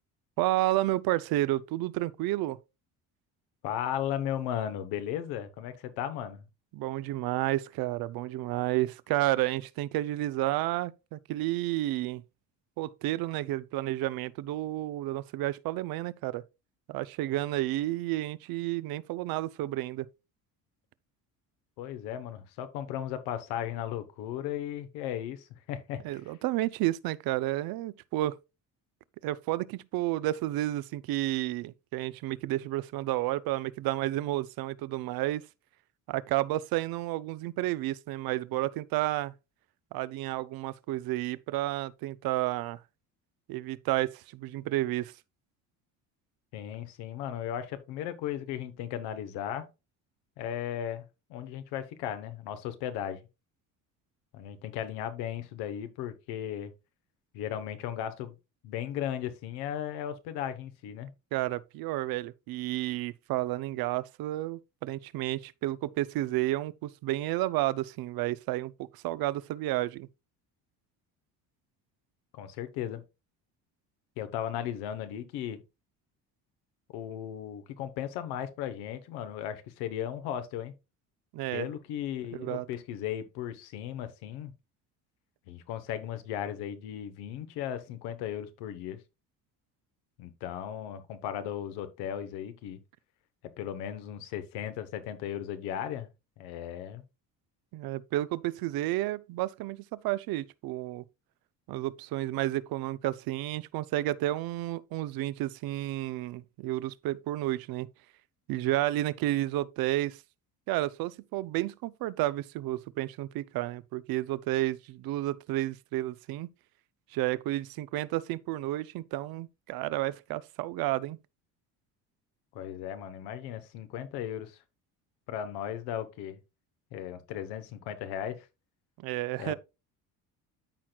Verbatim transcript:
Fala, meu parceiro, tudo tranquilo? Fala, meu mano, beleza? Como é que você tá, mano? Bom demais, cara, bom demais. Cara, a gente tem que agilizar aquele roteiro, né, aquele planejamento do, da nossa viagem para Alemanha, né, cara? Tá chegando aí e a gente nem falou nada sobre ainda. Pois é, mano, só compramos a passagem na loucura e é isso. É exatamente isso, né, cara? É, tipo, é foda que, tipo, dessas vezes, assim, que, que a gente meio que deixa pra cima da hora, pra meio que dar mais emoção e tudo mais, acaba saindo alguns imprevistos, né? Mas bora tentar alinhar algumas coisas aí pra tentar evitar esse tipo de imprevisto. Sim, sim, mano, eu acho que a primeira coisa que a gente tem que analisar é onde a gente vai ficar, né? A nossa hospedagem. A gente tem que alinhar bem isso daí, porque geralmente é um gasto bem grande, assim, é, é a hospedagem em si, né? Cara, pior, velho. E falando em gasto, aparentemente, pelo que eu pesquisei, é um custo bem elevado, assim, vai sair um pouco salgado essa viagem. Com certeza. E eu tava analisando ali que o que compensa mais pra gente, mano, eu acho que seria um hostel, hein? É, Pelo que eu exato. pesquisei por cima, assim, a gente consegue umas diárias aí de vinte a cinquenta euros por dia. Então, comparado aos hotéis aí, que é pelo menos uns sessenta, setenta euros a diária, é, É, pelo que eu pesquisei, é basicamente essa faixa aí, tipo, as opções mais econômicas assim, a gente consegue até um- uns vinte assim, euros pe- por noite, né? E já ali naqueles hotéis, cara, só se for bem desconfortável esse rosto pra gente não ficar, né? Porque os hotéis de duas a três estrelas assim, já é coisa de cinquenta a cem por noite, então, cara, vai ficar salgado, hein? pois é, mano, imagina, cinquenta euros pra nós dá o quê? É, uns trezentos e cinquenta reais. É, É,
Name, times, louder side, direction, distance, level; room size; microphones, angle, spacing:
voice 1, 0.4-2.6 6.7-12.2 12.8-16.4 16.9-20.1 26.0-28.4 29.2-35.4 36.1-39.3 39.9-42.8 43.5-45.1 61.3-70.1 81.3-81.7 82.4-82.7 97.7-101.0 101.7-107.9 108.5-110.2 110.7-116.5 117.1-121.2 129.0-129.5, right 16 dB, 65° right, 0.6 m, -31 dB
voice 2, 3.6-6.4 21.8-26.2 46.5-49.7 50.4-51.0 51.3-53.2 54.3-56.7 57.3-58.3 58.6-61.1 72.3-73.0 74.2-75.6 76.9-80.7 81.5-84.5 85.5-89.0 90.2-92.8 93.6-96.1 96.4-97.0 122.5-124.6 125.3-126.4 126.9-128.5 129.4-129.5, left 10 dB, 90° left, 1.1 m, -36 dB
13.0 x 4.5 x 2.3 m
cardioid pair, 105°, 38 cm